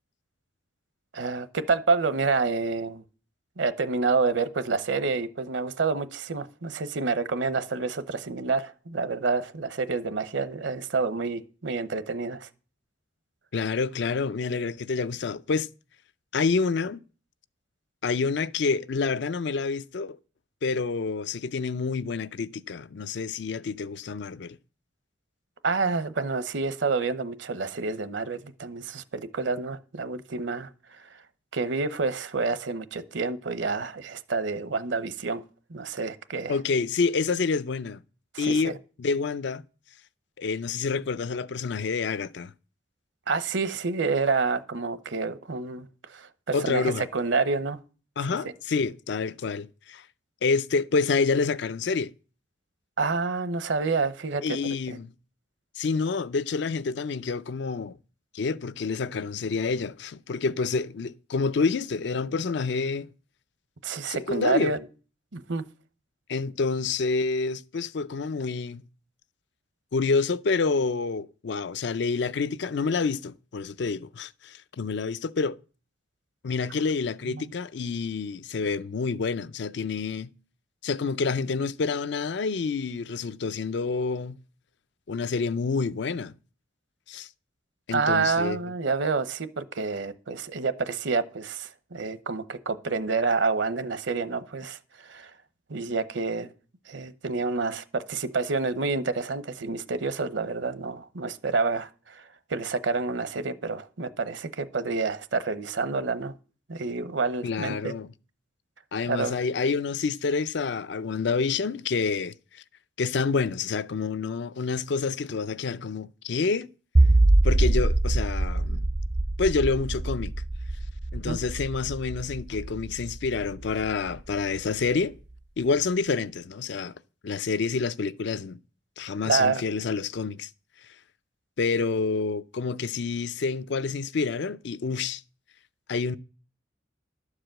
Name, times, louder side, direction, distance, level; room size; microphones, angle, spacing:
voice 1, 1.1-3.0 3.6-12.5 25.6-30.7 31.0-31.1 31.5-35.4 35.7-36.6 38.3-38.8 43.3-47.8 48.3-48.4 53.0-55.0 63.8-64.9 65.3-65.6 77.3-77.5 87.9-95.3 95.7-96.5 96.9-102.2 102.5-106.3 106.7-107.9 109.1-109.4 121.3-121.4 129.3-129.6, right 4 dB, 75° right, 0.8 m, -28 dB
voice 2, 13.5-15.7 16.3-17.0 18.0-20.2 20.6-24.6 36.5-38.0 38.4-39.6 40.4-42.5 46.5-47.1 48.2-50.0 50.4-52.1 54.4-55.1 55.8-58.0 58.3-63.1 64.1-64.8 66.3-68.8 69.9-75.6 76.4-80.3 80.8-84.4 85.1-86.3 87.1-87.3 87.9-88.6 107.4-108.1 108.9-112.6 113.0-116.7 117.4-118.8 119.4-120.3 121.1-125.2 125.6-126.9 127.2-128.6 129.0-130.5 131.6-135.2 135.9-136.2, left 4 dB, 65° left, 0.5 m, -28 dB
sound 1, 117.0-124.2, right 2 dB, 20° right, 0.4 m, -24 dB
12.0 x 4.9 x 7.6 m
head